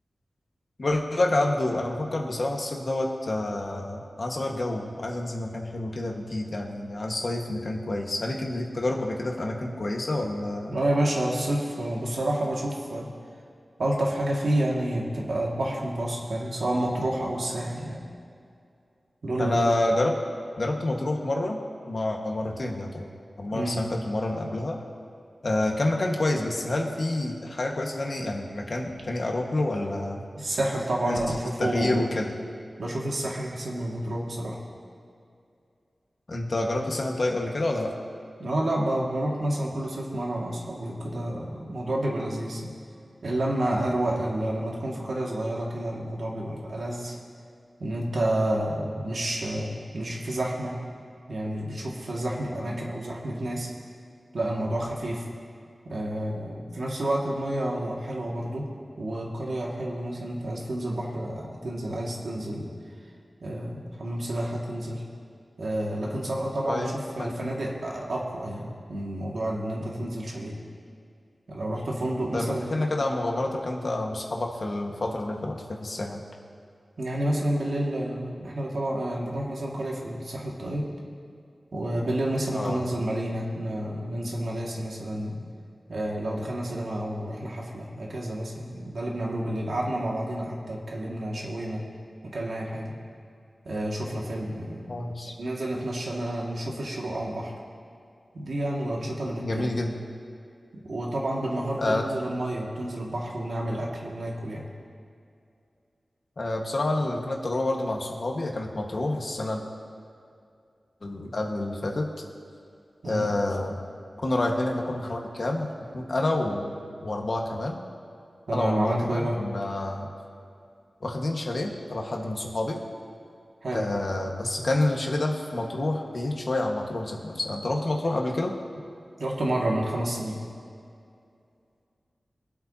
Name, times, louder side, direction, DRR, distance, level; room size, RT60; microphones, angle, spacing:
voice 1, 0.8-10.7 19.4-20.1 20.6-21.6 21.9-23.1 23.4-24.8 25.4-30.3 31.0-32.4 36.3-37.9 52.5-52.8 66.6-66.9 67.2-67.3 72.3-76.2 82.5-82.9 94.9-95.3 99.4-100.0 101.8-102.1 106.4-109.6 111.0-112.1 113.0-113.8 114.2-115.7 115.9-117.8 118.5-120.1 121.0-122.8 123.7-128.5, left 2 dB, 50° left, 0 dB, 1.4 m, -28 dB
voice 2, 10.7-13.1 13.8-18.0 19.2-19.7 23.5-23.8 30.4-32.0 32.8-34.6 38.4-42.7 43.2-47.2 47.8-50.8 51.3-53.7 54.3-55.3 55.8-58.7 59.0-62.7 63.4-65.0 65.6-70.6 71.5-72.8 77.0-80.9 81.7-85.4 85.9-91.8 92.2-92.9 93.7-95.0 95.4-97.5 98.3-99.7 100.8-104.6 113.0-113.3 118.5-119.4 123.6-123.8 129.2-130.4, right 1 dB, 75° right, -3 dB, 1.9 m, -29 dB
24.5 x 8.2 x 2.8 m, 2.4 s
wide cardioid pair, 105°, 0 cm